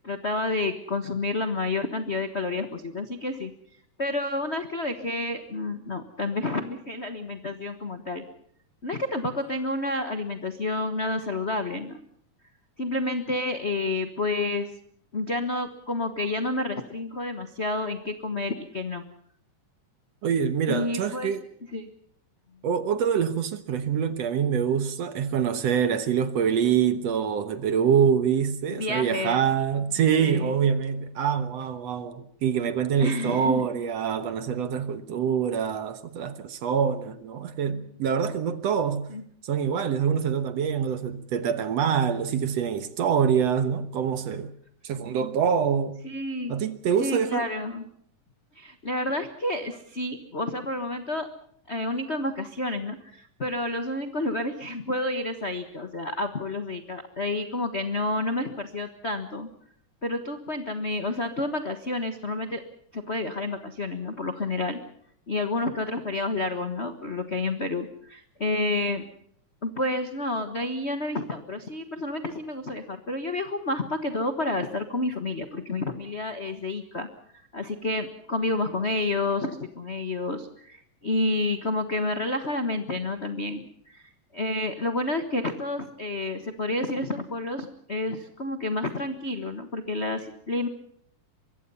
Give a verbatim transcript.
trataba de consumir la mayor cantidad de calorías posible, así que sí. Pero una vez que lo dejé, mm, no, también dejé la alimentación como tal. No es que tampoco tenga una alimentación nada saludable, ¿no? Simplemente, eh, pues, ya no, como que ya no me restringo demasiado en qué comer y qué no. Oye, mira, Y ¿sabes pues, qué? sí. O- otra de las cosas, por ejemplo, que a mí me gusta es conocer así los pueblitos de Perú, ¿viste? O sea, Viajes, viajar. Sí, sí. obviamente. Amo, amo, amo. Y que me cuenten la historia, conocer otras culturas, otras personas, ¿no? Es que la verdad es que no todos son iguales. Algunos se tratan bien, otros se te tratan mal, los sitios tienen historias, ¿no? Cómo se, se fundó todo. ¿A ti Sí, te gusta sí, viajar? claro. La verdad es que sí, o sea, por el momento, eh, único en vacaciones, ¿no? Pero los únicos lugares que puedo ir es a Ica, o sea, a pueblos de Ica. De ahí como que no, no me he esparcido tanto. Pero tú cuéntame, o sea, tú en vacaciones, normalmente se puede viajar en vacaciones, ¿no? Por lo general. Y algunos que otros feriados largos, ¿no? Por lo que hay en Perú. Eh, pues no, de ahí ya no he visitado, pero sí, personalmente sí me gusta viajar. Pero yo viajo más para que todo para estar con mi familia, porque mi familia es de Ica. Así que convivo más con ellos, estoy con ellos y como que me relaja la mente, ¿no? También. Eh, lo bueno es que estos, eh, se podría decir estos pueblos, es como que más tranquilo, ¿no? Porque las,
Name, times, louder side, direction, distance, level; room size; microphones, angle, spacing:
voice 1, 0.0-3.5 4.0-8.2 8.8-12.0 12.8-14.7 15.1-19.0 20.7-21.3 21.7-21.9 28.8-29.4 30.2-30.5 33.0-33.7 37.7-37.8 39.1-39.2 46.0-46.6 47.0-47.8 48.5-51.3 51.7-59.5 60.0-62.6 62.9-64.8 65.3-69.0 69.6-77.1 77.5-84.0 84.3-90.7, left 2 dB, 55° left, 0.7 m, -29 dB
voice 2, 20.2-21.4 22.6-39.1 39.4-44.5 44.8-46.0 46.5-47.5, right 7 dB, 65° right, 2.1 m, -25 dB
24.0 x 23.5 x 5.6 m
omnidirectional pair, 3.6 m